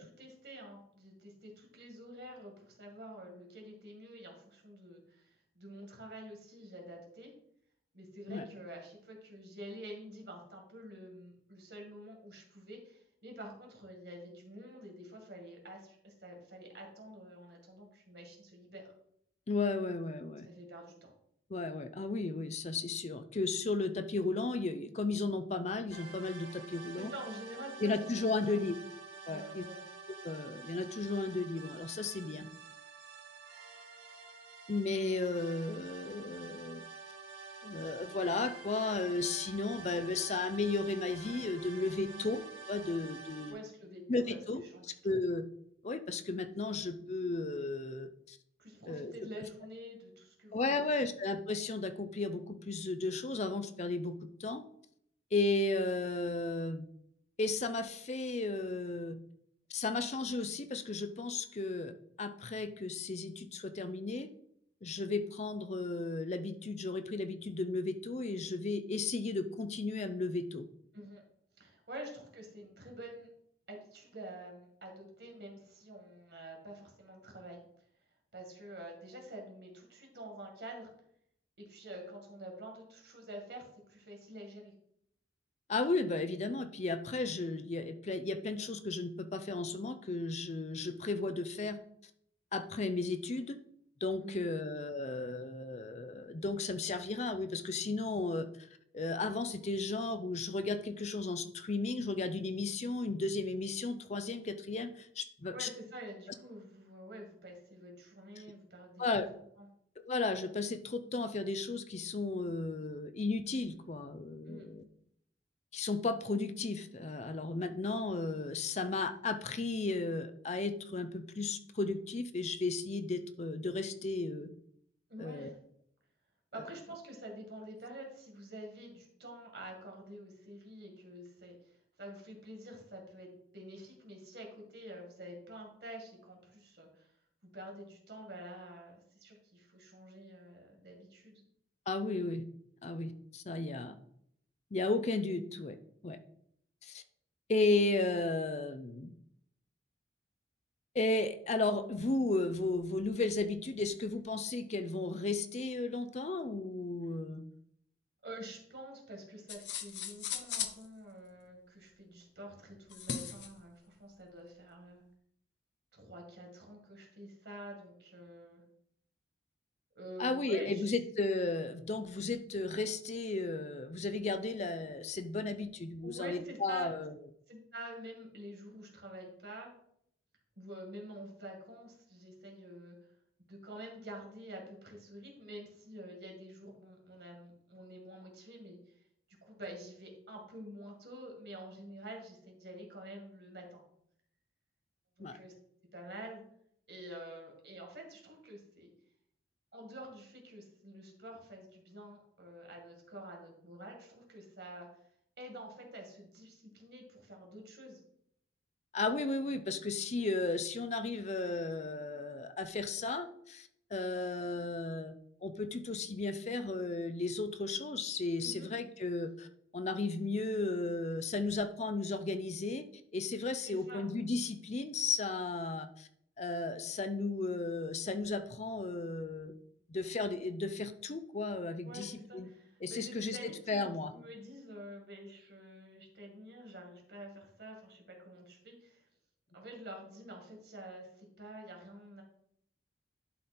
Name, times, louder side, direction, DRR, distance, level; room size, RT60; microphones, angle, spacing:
voice 1, 0.0-7.3 7.9-18.8 20.4-21.1 27.0-28.6 29.2-29.8 42.0-42.3 43.5-44.4 44.7-45.2 48.6-50.8 70.9-71.2 71.6-73.3 73.7-77.7 78.3-80.9 81.6-84.7 94.2-94.5 105.5-109.1 109.6-109.7 114.5-114.7 125.1-125.6 126.5-137.1 137.4-141.4 158.2-165.0 165.9-168.6 170.0-170.9 176.0-176.9 177.5-179.7 180.6-183.1 183.5-189.0 189.4-193.8 195.2-195.5 195.9-196.4 196.9-198.9 199.7-204.9 205.4-208.0 218.4-218.7 223.6-224.0 231.8-239.1 239.5-242.2, right 1 dB, 65° right, 1 dB, 2.1 m, -48 dB
voice 2, 19.5-20.5 21.5-27.1 27.8-28.8 29.3-29.6 30.2-32.5 34.7-36.8 37.6-42.4 42.7-43.6 44.1-44.6 45.0-45.4 45.8-48.4 48.9-49.1 50.5-54.6 55.3-56.9 57.4-59.2 59.7-61.9 62.2-64.3 64.8-70.6 85.7-91.8 92.5-93.6 94.0-98.5 98.9-105.7 109.0-109.3 110.0-114.8 115.7-124.5 125.2-125.5 141.9-142.4 142.8-144.0 144.7-145.8 146.0-146.2 146.8-147.0 147.5-149.1 150.9-157.4 170.2-177.1 195.2-195.3 208.9-215.1 215.4-219.5 219.7-222.8 223.1-226.1 226.4-229.5 229.9-232.5 232.8-234.1, left 3 dB, 40° left, 11 dB, 0.5 m, -34 dB
sound 1, 25.9-43.5, right 4 dB, 80° right, 3.0 m, -49 dB
sound 2, 159.5-160.8 162.9-163.5, left 9 dB, 75° left, 0.7 m, -38 dB
11.0 x 3.8 x 4.3 m, 0.69 s
head